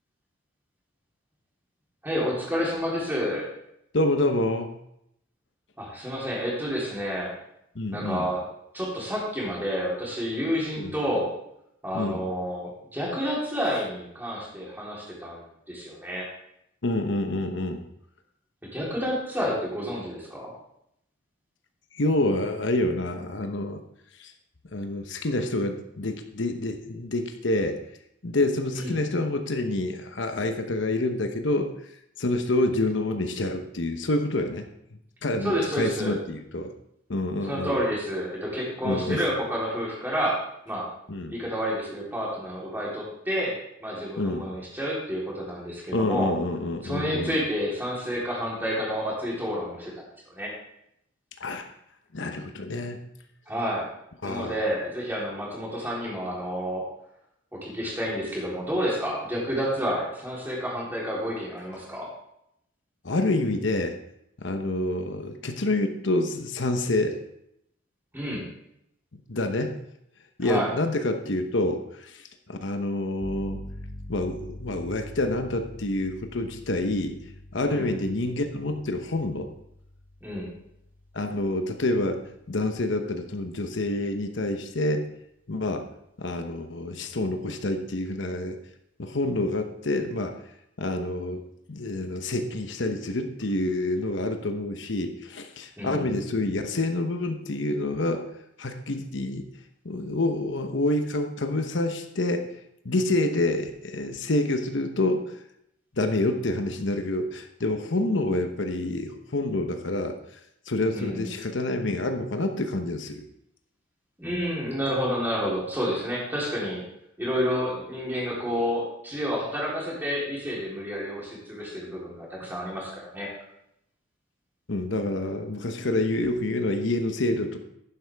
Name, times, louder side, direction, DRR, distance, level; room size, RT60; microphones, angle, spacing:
voice 1, 2.0-3.5 5.8-7.4 7.9-8.5 8.7-11.3 11.8-16.3 18.7-20.5 28.7-29.0 35.4-36.2 37.5-40.9 41.3-46.3 46.8-49.9 50.3-50.5 53.5-53.9 54.2-56.8 57.5-62.1 68.1-68.5 70.4-70.7 77.6-77.9 80.2-80.5 95.8-96.1 110.9-111.3 114.2-116.8 117.2-123.3, equal, 10° right, -5 dB, 3.6 m, -29 dB
voice 2, 3.9-4.7 7.7-8.3 10.8-10.9 11.9-12.2 16.8-17.8 21.9-23.8 24.2-24.3 24.7-27.8 28.2-31.7 32.2-34.7 35.2-36.7 37.1-37.8 38.8-39.3 41.1-41.4 44.2-44.5 45.9-47.4 51.4-51.7 52.1-53.1 54.2-54.6 63.0-64.0 64.4-67.2 69.1-69.8 70.4-73.6 74.1-77.2 77.5-79.5 81.1-85.1 85.5-85.9 86.2-88.6 89.0-90.4 90.8-98.3 98.6-99.5 99.8-102.6 102.8-105.4 106.0-110.2 110.7-113.2 124.7-127.6, left 2 dB, 70° left, 6 dB, 1.0 m, -27 dB
sound 1, 73.2-83.7, left 1 dB, 40° left, 2.3 m, -44 dB
11.0 x 10.5 x 3.5 m, 0.77 s
head